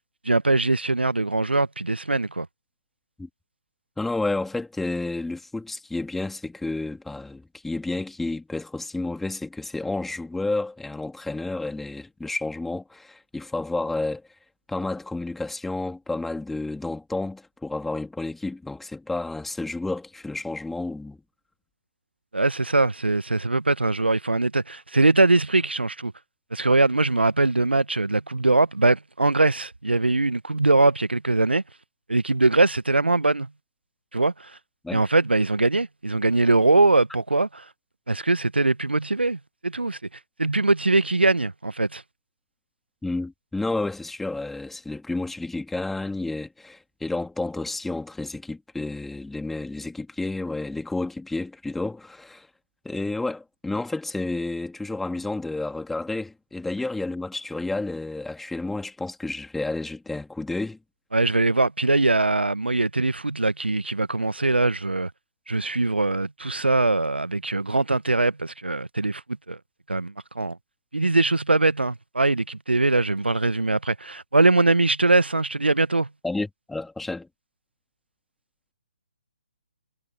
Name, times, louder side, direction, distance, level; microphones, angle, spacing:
voice 1, 0.2-2.5 22.3-26.1 26.5-31.6 32.1-33.5 34.1-34.5 34.9-37.7 38.1-40.0 40.4-42.0 61.1-65.1 65.5-69.2 69.5-69.6 69.9-70.6 70.9-76.1, right 2 dB, 80° right, 1.0 m, -22 dB
voice 2, 4.0-14.2 14.7-21.2 34.8-35.0 43.0-52.5 52.8-60.8 76.2-77.3, left 2 dB, 5° left, 2.9 m, -31 dB
figure-of-eight pair, 135°, 6 cm